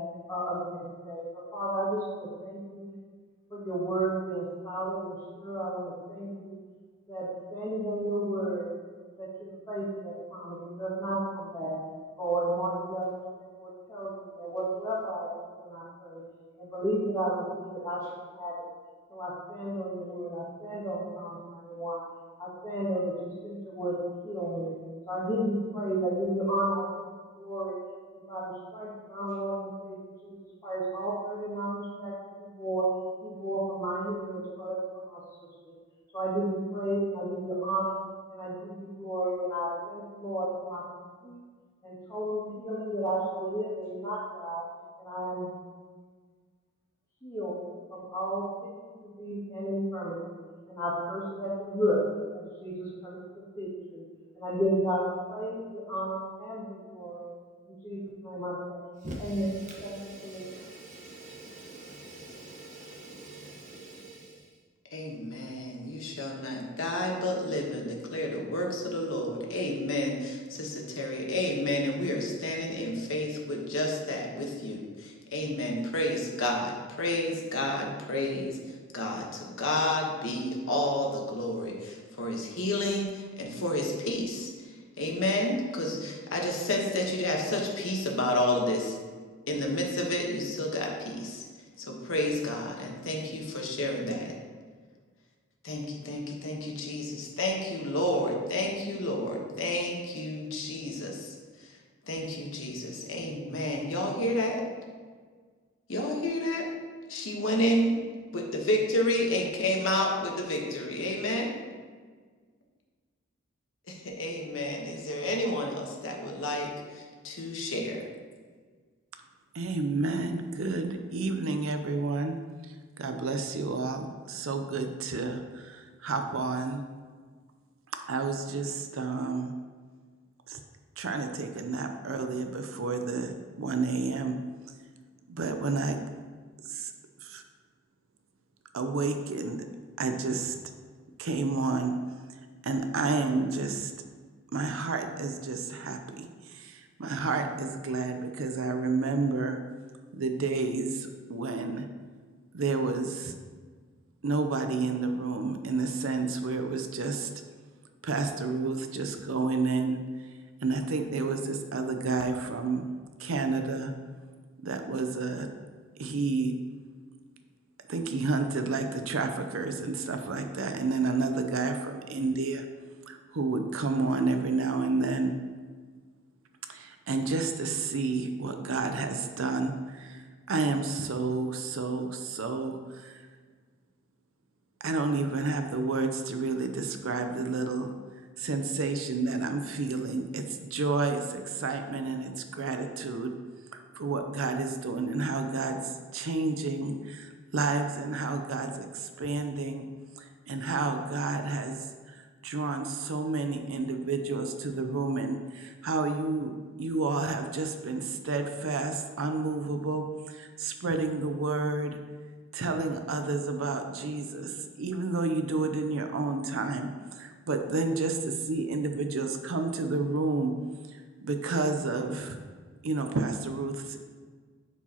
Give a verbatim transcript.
uh, other things to say. But Father, I just want to thank you for your word being solid and sure. I want to thank you that standing on your word, that you're faithful and promised and does not come back. Oh, and Mark eleven twenty-four tells me that whatsoever I ask you when I pray and believe that I receive it, I shall have it. So I stand on your word. I stand on Psalms ninety-one. I stand on that you sent your word to heal me. So I give you praise. I give you honor. I give you glory. And by the stripes of our Lord and Savior Jesus Christ, all thirty-nine stripes that he bore, he bore for mine and yours, brothers and my sisters. So I give you praise and I give you honor and I give you glory. And I thank the Lord for my complete and total healing, that I shall live and not die. And I am healed of all sickness, disease, and infirmity. And I curse it at the root, as Jesus cursed the fig tree. And I give God the praise, the honor, and the glory. In Jesus' name I pray. Amen. Thank you for listening. Amen. You shall not die but live and declare the works of the Lord. Amen, Sister Terry. Amen. And we are standing in faith with just that, with you. Amen. Praise God. Praise God. Praise God. To God be all the glory for his healing and for his peace. Amen. Because I just sense that you have such peace about all of this. In the midst of it, you still got peace. So praise God. And thank you for sharing that. Thank you, thank you, thank you, Jesus. Thank you, Lord. Thank you, Lord. Thank you, Jesus. Thank you, Jesus. Amen. Y'all hear that? Y'all hear that? She went in with the victory and came out with the victory. Amen. Amen. Is there anyone else that would like to share? Amen. Good evening, everyone. God bless you all. So good to hop on. I was just um, trying to take a nap earlier before the one a.m. But when I awakened, I just came on, and I am just, my heart is just happy. My heart is glad because I remember the days when there was nobody in the room, in the sense where it was just Pastor Ruth just going in. And I think there was this other guy from Canada that was a, he, I think he hunted like the traffickers and stuff like that. And then another guy from India who would come on every now and then. And just to see what God has done, I am so, so, so, I don't even have the words to really describe the little sensation that I'm feeling. It's joy, it's excitement, and it's gratitude for what God is doing and how God's changing lives and how God's expanding and how God has drawn so many individuals to the room, and how you you all have just been steadfast, unmovable, spreading the word, telling others about Jesus, even though you do it in your own time. But then just to see individuals come to the room because of, you know, Pastor Ruth's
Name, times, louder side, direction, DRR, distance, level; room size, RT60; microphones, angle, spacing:
voice 1, 0.3-2.9 3.5-6.6 7.1-8.7 9.2-11.8 12.1-16.2 16.6-18.7 19.1-22.0 22.4-24.7 25.1-26.9 27.4-27.8 28.1-30.4 30.6-32.1 32.4-32.9 33.2-35.2 35.6-35.7 36.1-38.0 38.3-41.4 41.8-44.6 45.0-45.5 47.2-47.6 47.9-50.2 50.7-52.0 52.3-53.2 53.6-54.0 54.4-55.0 55.3-57.3 57.7-58.9 59.2-60.7, right 1 dB, 15° left, -6 dB, 2.0 m, -33 dB
Fire, 59.0-64.6, right 1 dB, 35° right, 1.0 m, -45 dB
voice 2, 64.9-89.0 89.5-91.5 91.8-94.3 95.6-101.8 102.0-104.6 105.9-106.7 107.1-108.0 108.3-111.5 113.9-118.1, left 1 dB, 75° left, 0 dB, 1.2 m, -30 dB
voice 3, 119.5-122.4 123.0-126.8 128.1-129.5 130.5-130.6 131.0-134.4 135.3-136.0 136.7-136.9 137.2-137.4 138.7-139.7 140.0-140.5 141.2-141.9 142.6-143.9 144.5-149.6 150.1-151.9 152.5-153.4 154.2-157.3 158.0-160.0 160.6-162.8 163.2-163.9 164.6-165.5 166.0-166.5 167.9-172.7 173.1-175.3 176.7-180.2 180.5-183.2 184.8-187.9 188.4-193.3 193.7-199.8 200.2-206.5 206.8-212.0 212.5-220.5 220.9-222.4 222.8-224.1, right 3 dB, 85° right, 6 dB, 0.6 m, -30 dB
11.0 x 4.7 x 2.9 m, 1.5 s
head